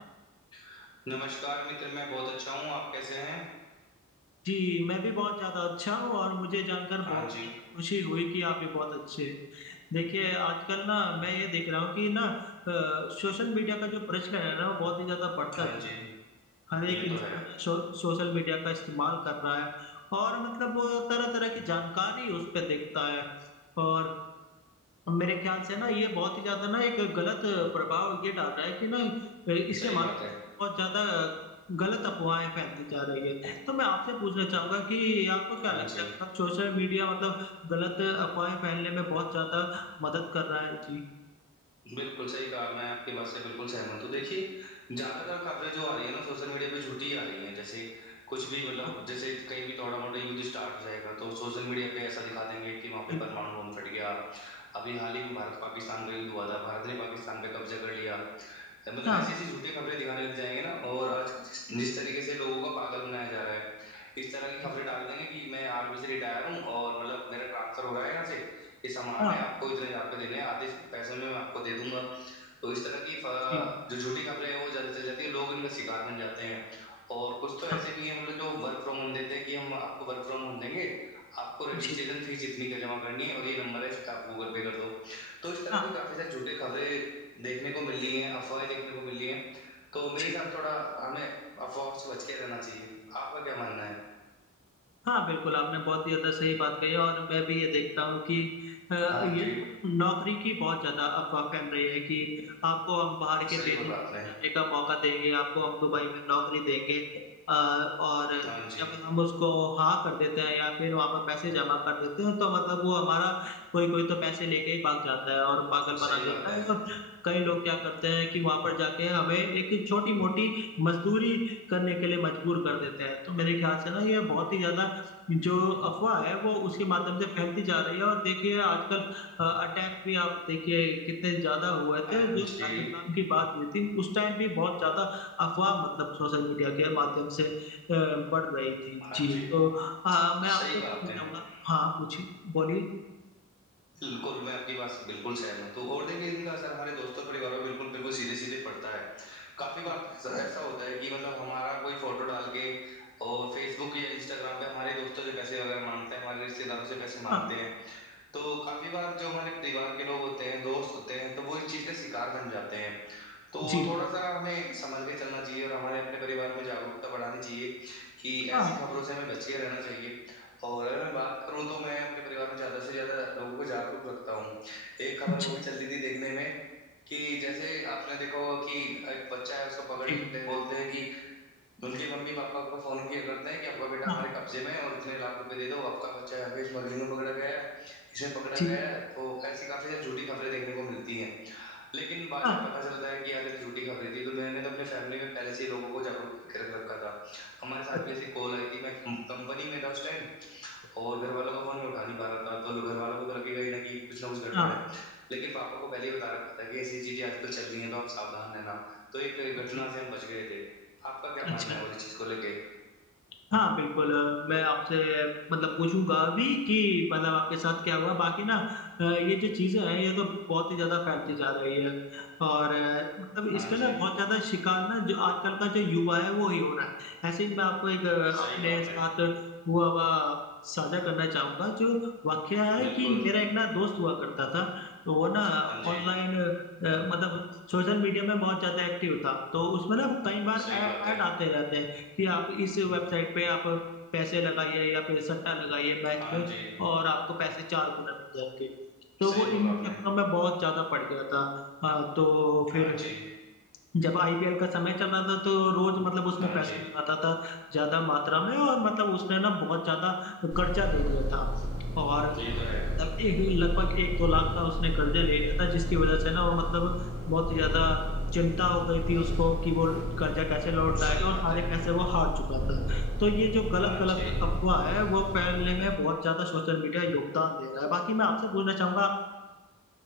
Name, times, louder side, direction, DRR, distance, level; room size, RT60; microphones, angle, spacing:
voice 1, 0.5-3.5 7.0-7.5 15.5-16.1 16.9-17.4 29.7-30.3 35.6-36.1 41.8-87.0 87.3-94.0 99.1-99.6 103.4-104.3 108.4-108.9 115.9-116.6 132.0-132.9 139.0-139.5 140.4-141.7 143.9-176.5 177.1-181.3 181.8-192.5 192.7-210.6 211.0-212.6 223.4-224.0 228.3-229.0 232.8-233.2 235.5-236.0 240.5-241.2 246.1-246.7 249.2-250.0 252.7-253.2 256.4-256.8 262.3-262.9 270.9-271.7 273.8-274.4, equal, 25° left, -3 dB, 0.7 m, -36 dB
voice 2, 4.5-7.2 7.7-12.3 12.7-15.8 16.7-17.2 17.5-23.3 23.8-24.1 25.1-29.1 29.5-30.1 30.6-31.3 31.7-36.1 36.3-41.0 53.1-53.2 59.1-59.2 69.2-69.3 73.5-73.6 81.8-82.0 85.7-85.8 90.2-90.3 95.0-99.5 99.8-104.0 104.3-107.0 107.5-108.5 108.8-125.0 125.3-140.8 141.2-142.9 157.2-157.4 163.6-163.9 168.5-168.7 175.3-175.5 180.1-180.2 184.0-184.2 188.6-188.7 192.4-192.6 204.5-204.7 211.4-211.5 213.5-229.3 229.7-230.4 230.6-237.4 237.7-243.8 244.1-246.4 246.8-248.7 249.2-249.8 250.0-251.5 251.8-253.0 253.9-261.5 262.0-262.3 263.0-266.9 267.3-268.0 268.3-279.2, left 4 dB, 65° left, 6 dB, 0.4 m, -29 dB
Purr, 260.5-275.9, equal, 55° right, 1.0 m, -31 dB
2.9 x 2.9 x 4.5 m, 1.1 s
head